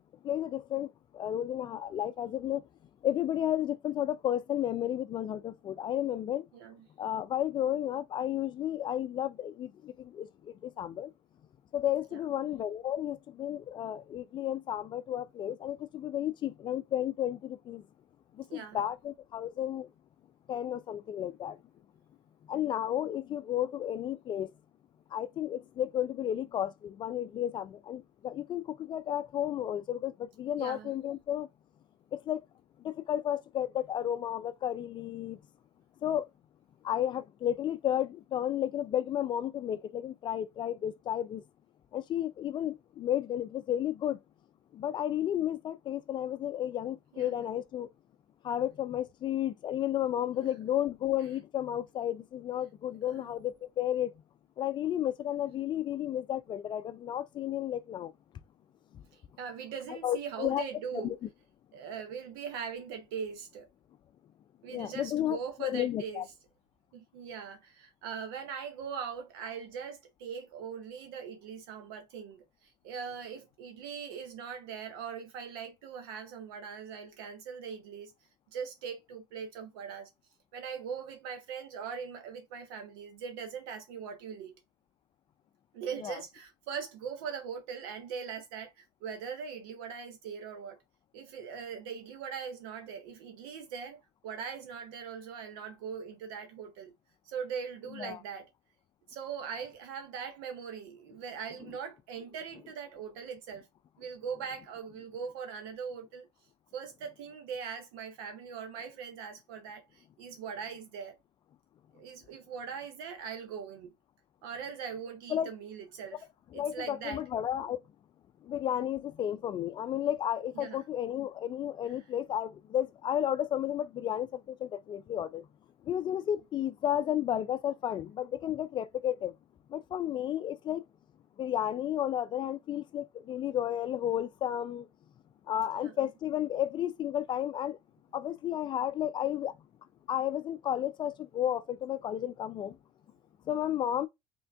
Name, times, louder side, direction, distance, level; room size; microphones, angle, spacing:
voice 1, 0.2-2.6 3.0-6.4 7.0-11.1 11.7-17.8 18.5-19.9 20.5-21.6 22.5-24.5 25.1-31.5 32.1-32.4 32.8-35.4 36.0-36.3 36.8-41.4 41.9-44.2 44.7-47.9 48.4-54.1 54.6-58.1 59.9-60.6 64.7-66.2 86.0-86.2 98.0-98.2 115.3-115.5 116.5-117.8 118.5-125.4 125.9-129.3 129.7-130.8 131.4-134.9 135.5-137.8 138.1-139.5 140.1-142.7 143.5-144.1, left 11 dB, 45° left, 0.4 m, -32 dB
voice 2, 18.5-18.8 30.6-30.9 47.1-47.4 50.4-50.5 53.1-53.3 59.1-61.2 61.7-63.7 64.6-66.3 66.9-78.1 78.5-80.1 80.5-84.5 85.7-90.8 91.1-96.9 97.2-98.5 99.1-103.7 104.0-106.3 106.7-111.2 111.9-113.9 114.4-116.2 116.5-117.3 120.5-120.8 135.8-135.9, right 6 dB, 85° right, 0.8 m, -41 dB
3.8 x 3.4 x 3.4 m
supercardioid pair, 95°, 11 cm